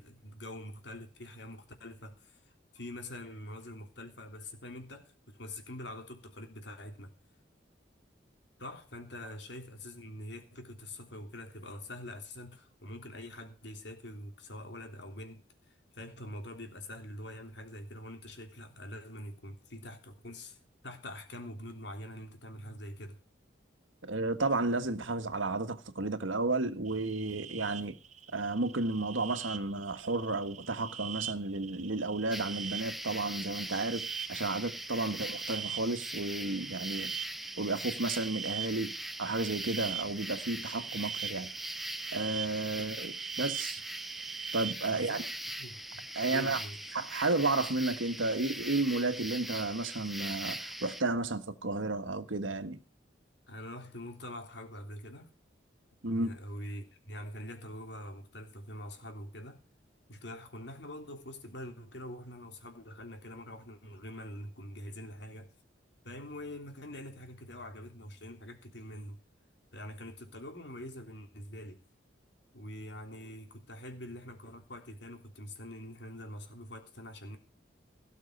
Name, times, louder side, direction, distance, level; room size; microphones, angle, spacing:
voice 1, 0.0-7.1 8.6-23.2 35.0-35.2 42.8-43.1 44.9-45.3 45.6-46.9 53.5-55.3 56.0-59.6 60.1-65.5 66.0-69.2 69.7-71.8 72.5-77.4, left 1 dB, 65° left, 3.4 m, -45 dB
voice 2, 24.0-28.0 28.3-37.1 37.6-38.9 39.2-41.5 42.1-43.8 44.5-45.2 46.1-46.6 46.9-52.8 56.0-56.3, right 2 dB, 85° right, 1.4 m, -32 dB
sound 1, 26.9-45.1, right 9 dB, 35° right, 0.7 m, -43 dB
sound 2, 32.3-51.0, equal, ahead, 0.7 m, -41 dB
17.5 x 6.5 x 6.5 m
head